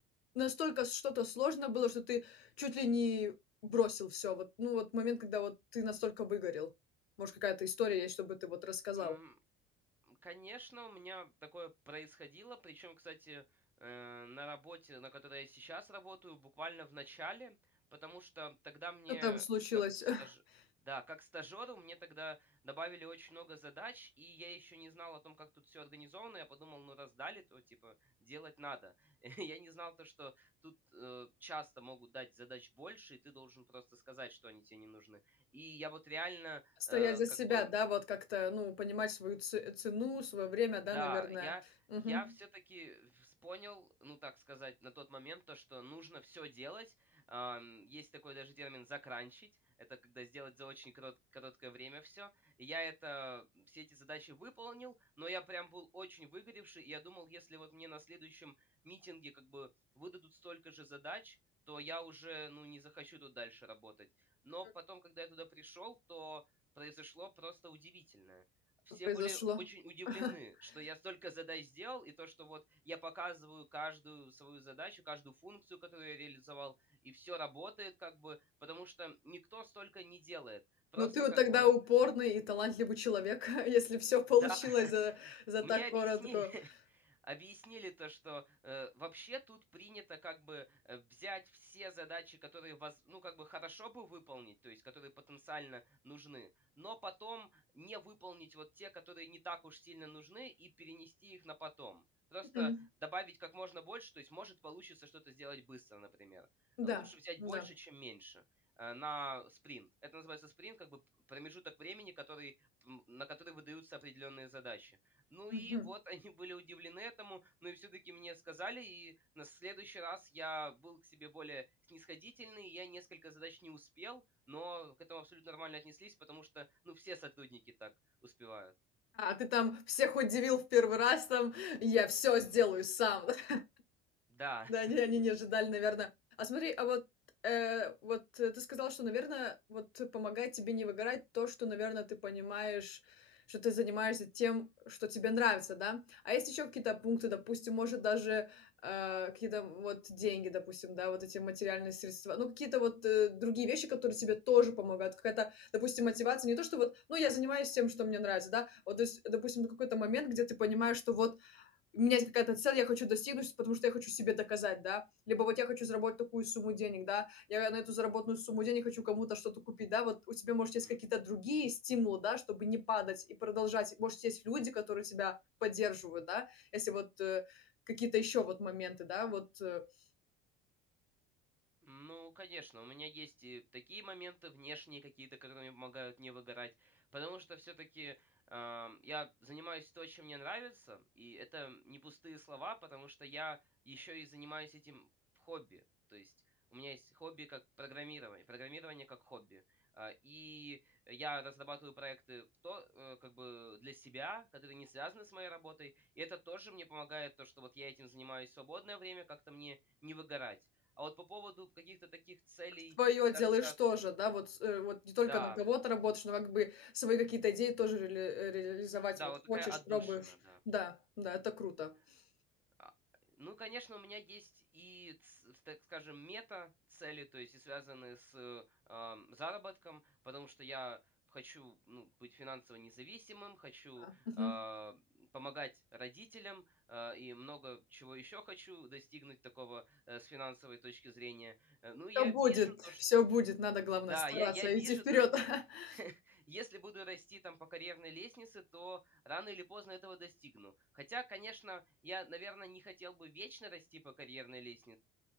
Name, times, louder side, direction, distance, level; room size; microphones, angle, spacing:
voice 1, 0.4-3.3 3.6-6.7 7.2-9.2 19.2-20.3 36.9-41.5 41.9-42.2 69.0-69.6 70.1-70.3 81.0-86.5 102.5-102.8 106.8-107.1 107.4-107.7 115.5-115.9 129.1-133.6 134.7-136.1 136.4-137.0 137.4-161.7 161.9-179.9 213.0-219.2 219.5-220.2 220.7-222.0 234.0-234.6 242.2-246.0, left 7 dB, 80° left, 0.5 m, -35 dB
voice 2, 9.0-9.3 10.1-13.4 13.8-17.6 18.0-19.4 20.2-20.4 20.9-27.9 28.2-37.7 40.9-41.6 42.0-49.5 49.9-58.5 58.8-59.7 60.0-61.4 61.7-64.1 64.4-66.4 66.8-68.4 68.9-76.7 77.0-80.6 80.9-81.7 84.4-84.9 85.6-96.5 96.8-102.0 102.3-102.7 103.0-106.5 106.8-108.4 108.8-111.0 111.3-112.5 112.8-115.0 115.3-124.2 124.5-127.9 128.2-128.7 134.3-134.7 170.8-170.9 181.8-193.6 193.9-195.1 195.4-195.8 196.1-196.3 196.7-199.6 200.0-209.8 210.0-210.6 211.0-212.0 212.3-213.0 213.3-213.7 215.3-215.6 219.2-220.6 222.8-222.9 223.4-228.6 228.9-231.0 231.3-236.6 236.9-243.0 244.1-245.4 245.9-255.0, right 2 dB, 5° right, 0.4 m, -49 dB
2.4 x 2.3 x 2.4 m
figure-of-eight pair, 60°, 31 cm